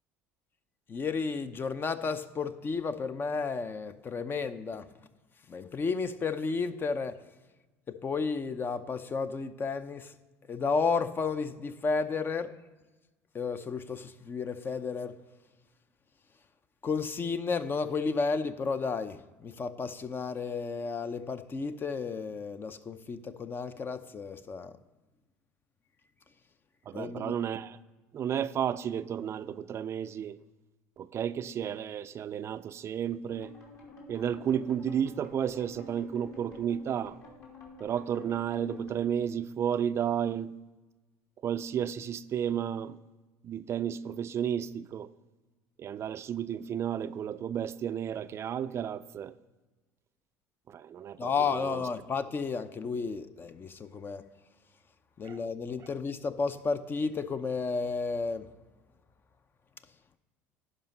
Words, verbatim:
Ieri giornata sportiva per me tremenda. Beh, in primis per l'Inter e poi da appassionato di tennis e da orfano di, di Federer. Io sono riuscito a sostituire Federer con Sinner, non a quei livelli, però dai, mi fa appassionare alle partite. La sconfitta con Alcaraz è sta... Vabbè, però non è, non è facile tornare dopo tre mesi. Ok, che si è, si è allenato sempre e da alcuni punti di vista può essere stata anche un'opportunità, però tornare dopo tre mesi fuori da qualsiasi sistema di tennis professionistico e andare subito in finale con la tua bestia nera che è Alcaraz, beh, non è No, no, proprio... no, infatti anche lui, hai visto come nel- nell'intervista post partite, come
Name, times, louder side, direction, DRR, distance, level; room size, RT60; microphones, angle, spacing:
voice 1, 0.9-4.9 5.5-7.2 7.9-10.1 10.5-12.5 13.3-15.1 16.8-24.8 26.9-27.4 51.2-54.2 55.2-58.5, left 4 dB, 30° left, 12 dB, 0.6 m, -32 dB
voice 2, 26.9-27.8 28.1-30.4 31.0-33.5 34.1-37.1 37.8-40.5 41.4-43.0 43.4-45.1 45.8-49.3 50.7-51.8 55.2-55.4, right 9 dB, 40° right, 14 dB, 0.4 m, -32 dB
sound 1, 33.3-39.0, left 2 dB, 55° left, 3.0 m, -50 dB
11.0 x 5.1 x 5.3 m, 1.2 s
hypercardioid pair, 75°, 7 cm